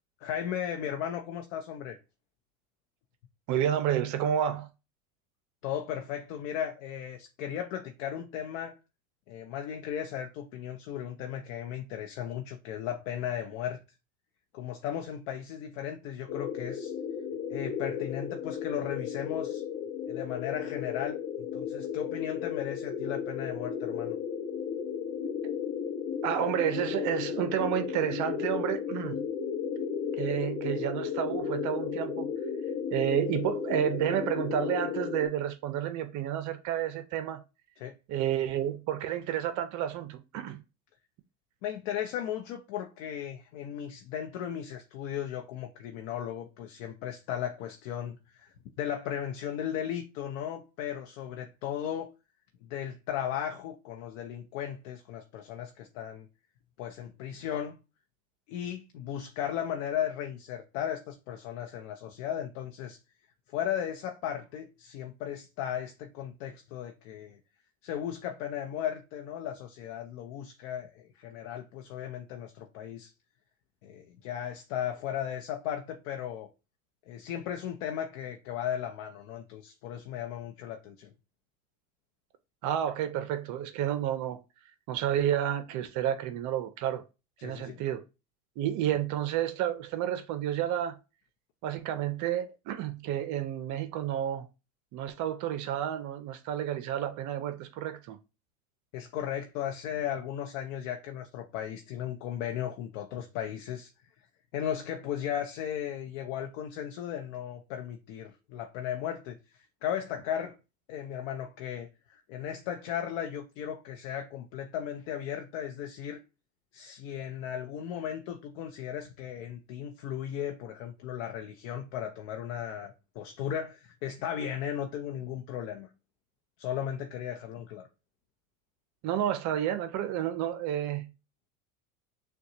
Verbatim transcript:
Jaime, mi hermano, ¿cómo estás, hombre? Muy bien, hombre, ¿y usted cómo va? Todo perfecto. Mira, eh, quería platicar un tema, eh, más bien quería saber tu opinión sobre un tema que a mí me interesa mucho, que es la pena de muerte. Como estamos en países diferentes, yo creo que es eh, pertinente pues que lo revisemos eh, de manera general. Entonces, ¿qué opinión te merece a ti la pena de muerte, hermano? Ah, hombre, ese es, es un tema muy interesante, hombre, que, que ya no es tabú, fue tabú un tiempo. Eh, y po- eh, déjeme preguntarle antes de, de responderle mi opinión acerca de ese tema, Sí. eh, ¿por qué le interesa tanto el asunto? Me interesa mucho porque en mis, dentro de mis estudios, yo como criminólogo, pues siempre está la cuestión de la prevención del delito, ¿no? Pero sobre todo del trabajo con los delincuentes, con las personas que están pues en prisión y buscar la manera de reinsertar a estas personas en la sociedad. Entonces, fuera de esa parte, siempre está este contexto de que se busca pena de muerte, ¿no? La sociedad lo busca en general, pues obviamente nuestro país eh, ya está fuera de esa parte, pero eh, siempre es un tema que, que va de la mano, ¿no? Entonces, por eso me llama mucho la atención. Ah, ok, perfecto. Es que no, no, no, no sabía que usted era criminólogo, claro, Sí, tiene sí, sí. sentido. Y, y entonces, claro, usted me respondió ya la, básicamente que en México no, no está autorizada, no, no está legalizada la pena de muerte, ¿es correcto? Es correcto, hace algunos años ya que nuestro país tiene un convenio junto a otros países en los que pues ya se llegó al consenso de no permitir la pena de muerte. Cabe destacar, eh, mi hermano, que en esta charla yo quiero que sea completamente abierta, es decir, si en algún momento tú consideras que en ti influye, por ejemplo, la religión para tomar una postura, está bien, ¿eh? No tengo ningún problema. Solamente quería dejarlo en claro. No, no, está bien, no hay pro- no, no, eh,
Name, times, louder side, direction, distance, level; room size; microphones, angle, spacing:
voice 1, 0.2-2.0 5.6-8.8 9.3-13.8 14.5-16.9 17.5-19.6 20.1-24.2 37.8-38.0 41.6-52.1 52.6-56.3 56.8-57.8 58.5-63.0 63.5-67.4 67.8-73.1 73.8-76.5 77.1-81.1 87.4-87.8 98.9-103.9 104.5-110.6 110.9-116.2 116.7-125.9 126.6-127.9, left 10 dB, 60° left, 0.7 m, -36 dB
voice 2, 3.5-4.7 26.2-29.3 30.2-32.3 32.9-37.4 38.1-40.6 82.6-84.4 84.9-87.1 87.4-88.0 88.6-91.0 91.6-94.5 94.9-98.2 129.0-131.1, right 10 dB, 45° right, 0.6 m, -30 dB
sound 1, 16.3-35.3, left 7 dB, 40° left, 1.0 m, -34 dB
6.4 x 2.3 x 2.8 m
hypercardioid pair, 95°, 42 cm